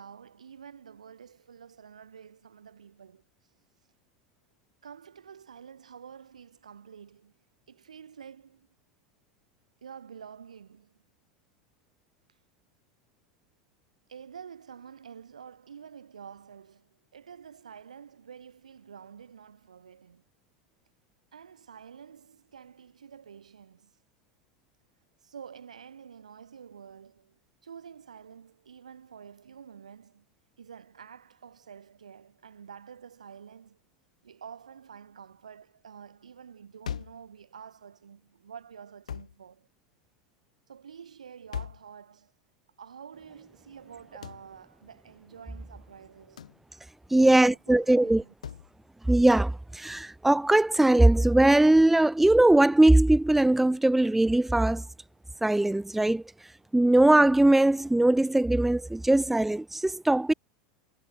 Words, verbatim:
Loud, even the world is full of surrounded by some other people. Comfortable silence, however, feels complete. It feels like you are belonging, either with someone else or even with yourself. It is the silence where you feel grounded, not forgotten. And silence can teach you the patience. So, in the end, in a noisy world, choosing silence even for a few moments is an act of self care, and that is the silence we often find comfort, uh, even we don't know we are searching what we are searching for. So, please share your thoughts. How do you see about uh, the enjoying surprises? Yes, certainly. Yeah. Awkward silence. Well, uh, you know what makes people uncomfortable really fast? Silence, right? No arguments, no disagreements, just silence. Just stop it.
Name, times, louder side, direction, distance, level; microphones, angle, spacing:
voice 1, 0.0-3.2 4.8-7.4 7.7-8.7 9.8-11.0 14.1-20.2 21.3-23.9 25.2-30.3 30.6-33.8 34.2-39.7 40.7-42.3 42.8-46.4 47.2-48.3, right 7 dB, 80° right, 7.0 m, -48 dB
sound 1, 36.9-37.3 39.1-39.4 41.5-41.9 44.2-44.5 46.4-46.6 48.4-48.7, left 8 dB, 80° left, 0.9 m, -38 dB
voice 2, 47.1-48.2 49.1-54.8 55.4-56.2 56.7-60.3, right 1 dB, 5° right, 0.8 m, -21 dB
hypercardioid pair, 85°, 4 cm